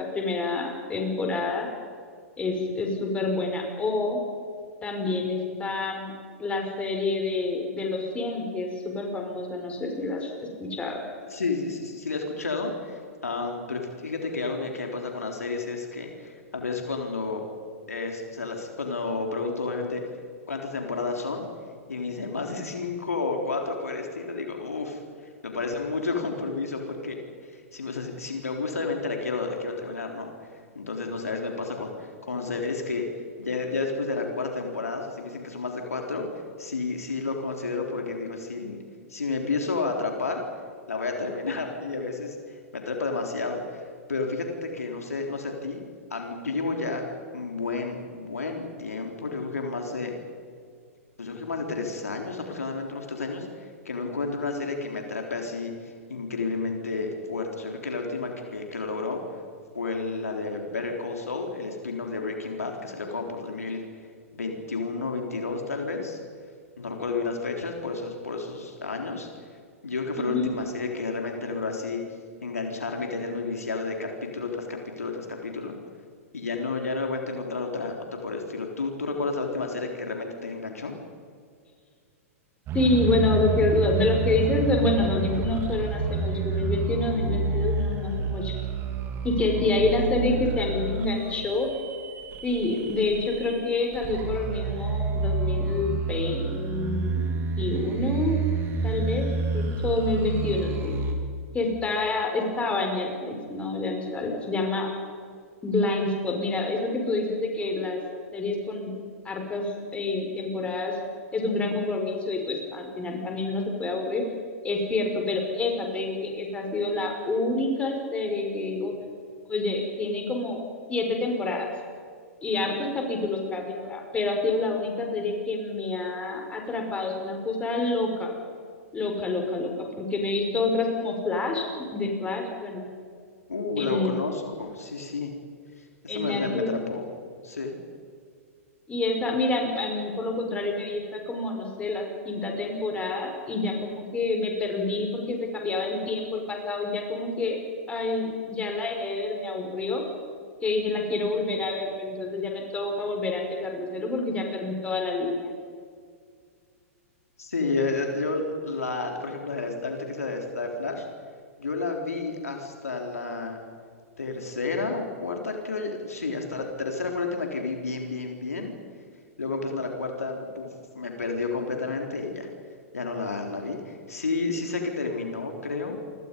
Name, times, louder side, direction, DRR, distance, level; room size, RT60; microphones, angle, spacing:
voice 1, 0.0-1.7 2.4-4.2 4.8-6.1 6.4-10.3 10.6-11.0 70.2-70.5 82.7-88.5 89.2-91.7 92.4-98.4 98.8-100.9 101.5-104.9 105.6-108.0 108.3-108.9 109.2-111.0 111.3-114.2 114.6-118.9 119.5-120.6 120.9-121.7 122.4-128.3 128.9-132.8 133.8-134.1 136.1-136.7 138.9-147.6 147.9-150.0 150.6-155.5, left 3 dB, 15° left, 1 dB, 5.7 m, -28 dB
voice 2, 11.3-17.4 17.9-20.0 20.5-21.5 21.9-25.0 25.4-27.2 27.5-30.3 30.7-33.0 33.4-36.2 36.6-38.8 39.1-40.4 40.9-42.4 42.7-45.8 46.1-47.0 47.3-50.1 51.2-59.2 59.7-63.8 64.3-66.2 66.8-69.3 69.8-72.0 72.4-75.7 76.3-80.9 133.5-135.3 136.0-137.0 137.4-137.8 157.4-161.1 161.6-163.6 164.2-168.7 169.4-172.5 172.9-175.9, left 3 dB, 80° left, 2 dB, 3.9 m, -31 dB
sound 1, 82.7-101.1, right 4 dB, 30° right, 3.7 m, -29 dB
29.5 x 24.5 x 5.4 m, 2.1 s
figure-of-eight pair, 105°, 8 cm